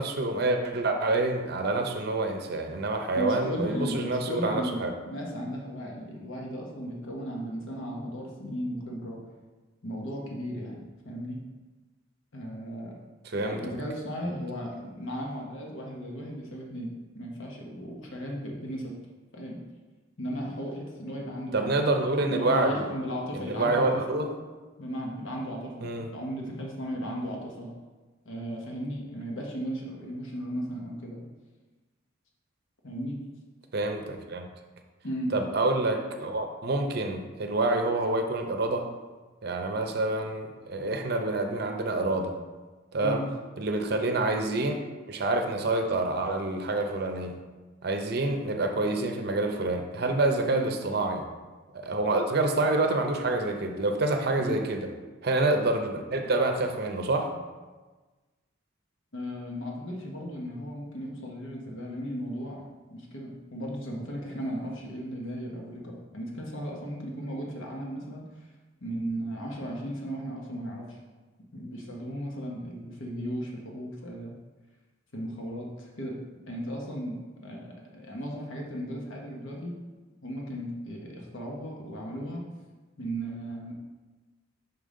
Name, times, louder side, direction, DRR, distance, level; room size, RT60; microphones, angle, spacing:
voice 1, 0.0-4.9 13.3-13.6 21.5-22.9 23.3-24.3 25.8-26.1 33.7-34.5 35.3-38.9 39.4-42.3 42.9-43.2 43.6-44.8 45.1-47.4 47.8-51.2 51.7-54.8 55.2-57.3, right 2 dB, 55° right, 4 dB, 0.6 m, -27 dB
voice 2, 3.1-9.2 9.8-10.8 11.0-11.4 12.3-13.0 13.4-18.9 19.3-19.6 20.2-21.8 22.3-24.0 24.8-27.7 28.2-31.2 32.8-33.2 35.0-35.3 43.0-43.2 50.4-50.6 54.3-54.5 59.1-62.6 62.9-68.5 68.8-71.0 71.5-74.3 75.1-76.2 76.4-79.7 80.2-82.4 83.0-83.7, equal, 90° left, -1 dB, 1.1 m, -36 dB
5.8 x 5.2 x 3.7 m, 1.3 s
head